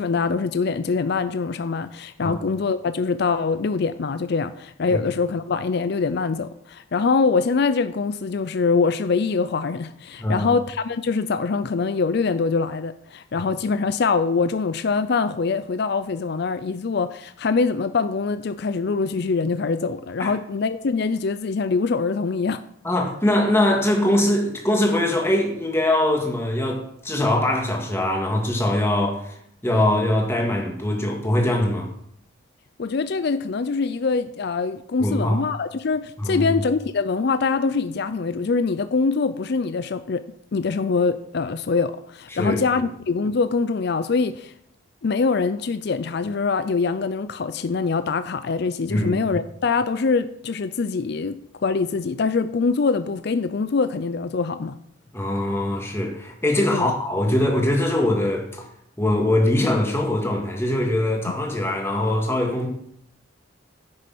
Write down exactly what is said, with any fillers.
基本大家都是九点九点半这种上班，然后工作的话就是到六点嘛，就这样。然后有的时候可能晚一点，六点半走。然后我现在这个公司就是我是唯一一个华人，然后他们就是早上可能有六点多就来的，然后基本上下午我中午吃完饭回回到 office 往那儿一坐，还没怎么办公呢，就开始陆陆续续人就开始走了，然后你那瞬间就觉得自己像留守儿童一样。啊，那那这公司公司不会说，哎，应该要什么要至少要八个小时啊，然后至少要要要待满多久？不会这样子吗？我觉得这个可能就是一个呃公司文化，文化了，就是这边整体的文化，大家都是以家庭为主，就是你的工作不是你的生人你的生活呃所有，然后家庭是，比工作更重要，所以没有人去检查，就是说有严格那种考勤呢，你要打卡呀这些，就是没有人，大家都是就是自己管理自己，但是工作的部分给你的工作肯定都要做好嘛。嗯，是，哎，这个好好，我觉得，我觉得这是我的，我我理想的生活状态，就是会觉得早上起来，然后稍微工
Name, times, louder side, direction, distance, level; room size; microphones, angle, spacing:
voice 1, 0.0-22.6 32.8-40.2 40.5-44.5 45.0-54.8 56.7-56.9, left 4 dB, 55° left, 0.4 m, -24 dB
voice 2, 22.8-29.4 29.6-31.9 35.0-35.4 36.2-36.5 42.3-42.6 48.9-49.2 55.1-58.7 59.0-62.7, left 1 dB, 15° left, 1.9 m, -22 dB
9.9 x 6.5 x 6.1 m
head